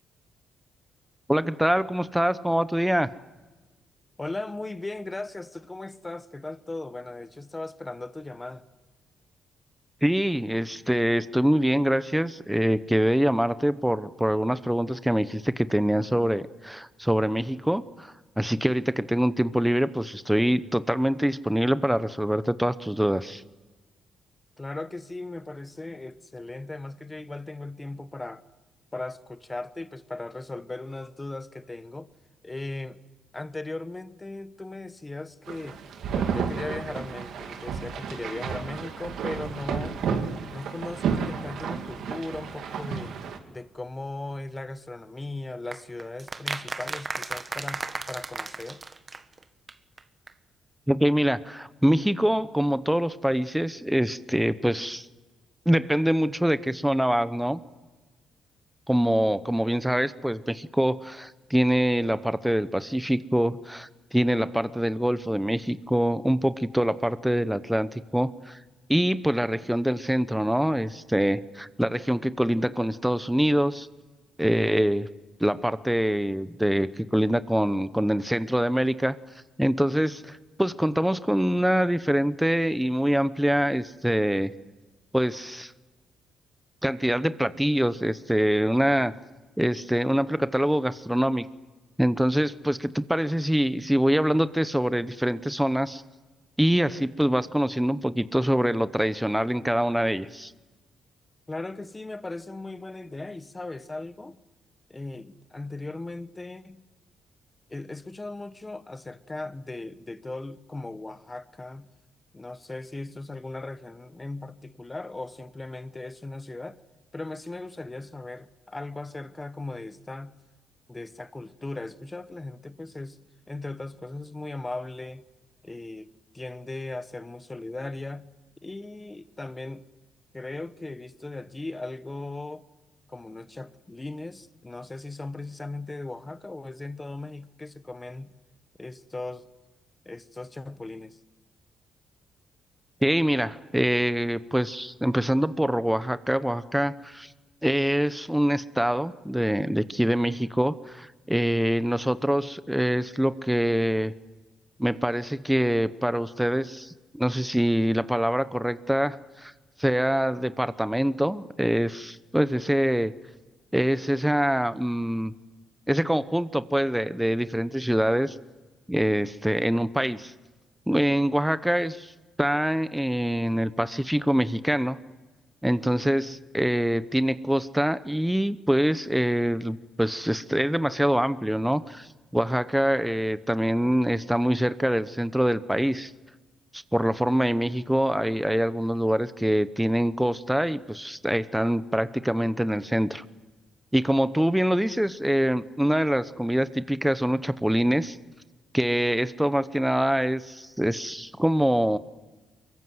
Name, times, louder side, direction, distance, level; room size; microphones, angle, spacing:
voice 1, 1.3-3.1 10.0-23.4 50.9-55.1 55.7-57.6 58.9-68.6 68.9-73.9 74.4-75.1 75.4-79.2 79.6-84.5 85.1-85.7 86.8-89.1 89.6-91.5 92.0-96.0 96.6-100.5 143.0-147.3 147.6-154.1 154.8-159.5 159.8-163.1 163.7-165.3 165.9-168.4 168.9-170.3 170.9-172.1 172.4-175.0 175.6-186.1 186.7-193.2 193.9-198.2 198.7-202.0, equal, 5° right, 0.9 m, -24 dB
voice 2, 4.2-8.6 24.6-28.4 28.9-32.1 32.4-33.0 33.3-35.8 36.1-40.0 40.5-43.1 43.5-48.8 101.5-104.4 104.9-106.9 107.7-111.9 112.3-116.8 117.1-120.3 120.9-123.2 123.5-125.3 125.6-128.3 128.6-129.9 130.3-132.7 133.1-138.3 138.8-139.5 140.0-141.2, left 2 dB, 20° left, 1.1 m, -37 dB
sound 1, 35.5-43.4, right 6 dB, 75° right, 2.5 m, -32 dB
sound 2, 45.7-49.4 49.7-49.8 50.0-50.1 50.3-50.4, right 4 dB, 30° right, 1.4 m, -34 dB
24.0 x 23.0 x 7.9 m
cardioid pair, 90°, 0 cm